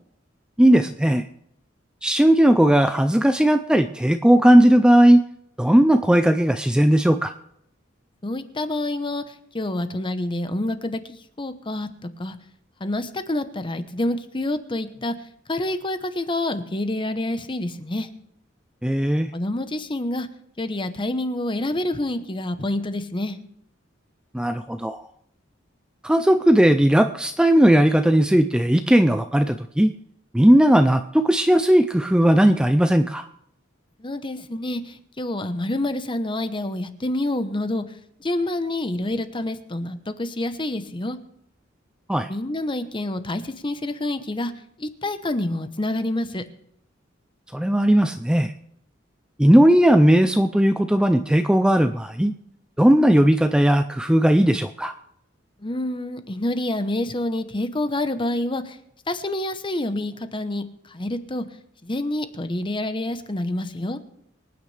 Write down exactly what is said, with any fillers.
いいですね。思春期の子が恥ずかしがったり抵抗を感じる場合、どんな声かけが自然でしょうか？そういった場合は、今日は隣で音楽だけ聴こうかとか、話したくなったらいつでも聞くよといった軽い声かけが受け入れられやすいですね。子ええ。供自身が距離やタイミングを選べる雰囲気がポイントですね。なるほど。家族でリラックスタイムのやり方について意見が分かれたとき、みんなが納得しやすい工夫は何かありませんか？そうですね。今日は〇〇さんのアイデアをやってみようなど、順番にいろいろ試すと納得しやすいですよ。はい。みんなの意見を大切にする雰囲気が一体感にもつながります。それはありますね。祈りや瞑想という言葉に抵抗がある場合、どんな呼び方や工夫がいいでしょうか？うーん、祈りや瞑想に抵抗がある場合は、親しみやすい呼び方に変えると自然に取り入れられやすくなりますよ。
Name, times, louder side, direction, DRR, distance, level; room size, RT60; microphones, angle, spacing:
voice 1, 0.6-1.2 2.0-5.2 5.6-7.3 18.8-19.3 24.3-25.0 26.0-29.9 30.3-33.3 42.1-42.3 47.5-48.5 49.4-52.3 52.8-54.9, right 1 dB, 5° right, 8 dB, 0.4 m, -17 dB
voice 2, 8.2-11.9 12.2-12.4 12.8-15.1 15.5-18.1 19.3-20.3 20.6-23.4 34.0-37.8 38.2-41.2 42.3-44.5 44.8-46.4 55.6-58.8 59.1-61.4 61.8-64.0, left 1 dB, 25° left, 10 dB, 0.9 m, -27 dB
25.0 x 9.3 x 3.3 m, 0.74 s
head